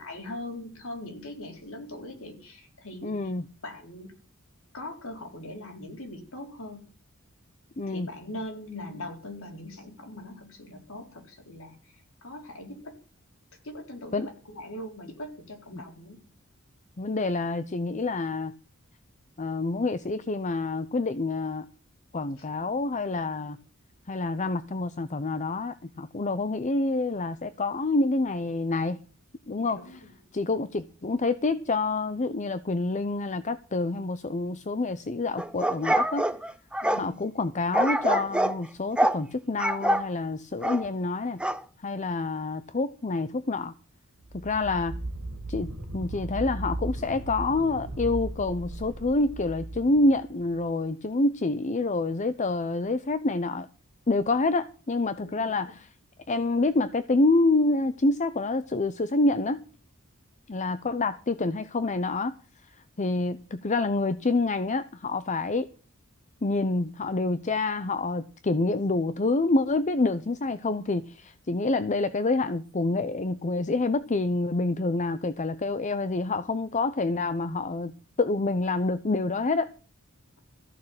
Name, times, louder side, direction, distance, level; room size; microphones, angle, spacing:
voice 1, 0.0-3.2 3.6-4.1 4.7-6.9 7.9-13.0 13.6-16.2 22.4-22.5 29.6-30.1 36.8-37.2 55.2-55.8, left 1 dB, 65° left, 4.1 m, -41 dB
voice 2, 3.0-3.5 7.8-8.1 14.1-14.3 15.7-15.8 17.0-18.5 19.4-21.7 22.1-23.6 24.1-29.0 29.5-30.0 30.3-36.3 37.0-41.4 41.8-43.7 44.3-44.9 45.5-53.7 54.1-55.9 56.3-59.6 60.5-62.4 63.0-65.7 66.4-79.7, left 3 dB, 35° left, 0.7 m, -27 dB
sound 1, 35.4-37.0 37.7-38.6 39.0-39.2 39.6-40.1 40.6-40.9 41.4-41.6, right 1 dB, 5° right, 0.7 m, -25 dB
sound 2, 44.2-50.6, right 1 dB, 75° right, 2.4 m, -37 dB
14.5 x 6.5 x 8.8 m
head